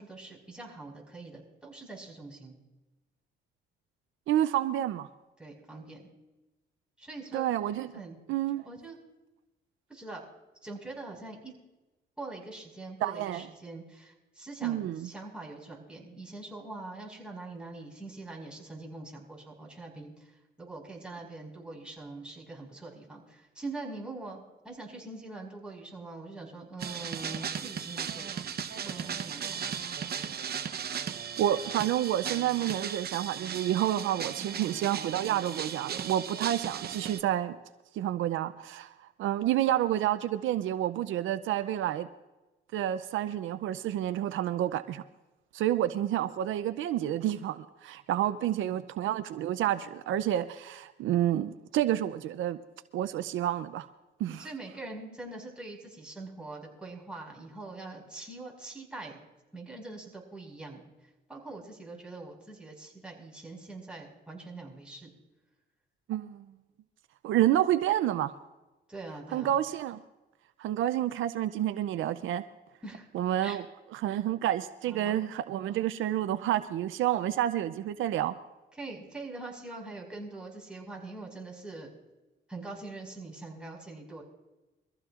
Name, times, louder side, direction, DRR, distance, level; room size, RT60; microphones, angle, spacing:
voice 1, 0.0-2.5 5.4-6.1 7.0-7.5 7.9-8.2 8.6-9.0 9.9-10.2 10.6-11.5 12.2-20.3 20.6-24.4 24.6-28.4 28.7-29.9 34.4-34.7 48.4-48.8 54.3-59.2 59.5-60.9 61.3-65.1 68.9-69.6 72.8-73.1 73.4-73.6 74.9-75.2 78.8-81.9 82.5-84.2, right 2 dB, 5° right, -1 dB, 5.2 m, -43 dB
voice 2, 4.3-5.1 7.3-7.9 8.3-8.7 13.0-13.5 14.6-15.1 29.4-29.5 31.4-37.6 37.9-38.9 39.2-42.1 42.7-45.0 45.5-52.6 52.9-53.9 54.2-54.4 66.1-66.4 67.2-68.3 69.3-70.0 70.6-72.4 73.1-73.6 73.9-78.4, right 12 dB, 80° right, 12 dB, 0.5 m, -29 dB
sound 1, 26.8-37.2, right 7 dB, 55° right, 0.8 m, -36 dB
24.0 x 15.0 x 2.5 m, 1.1 s
cardioid pair, 90°, 20 cm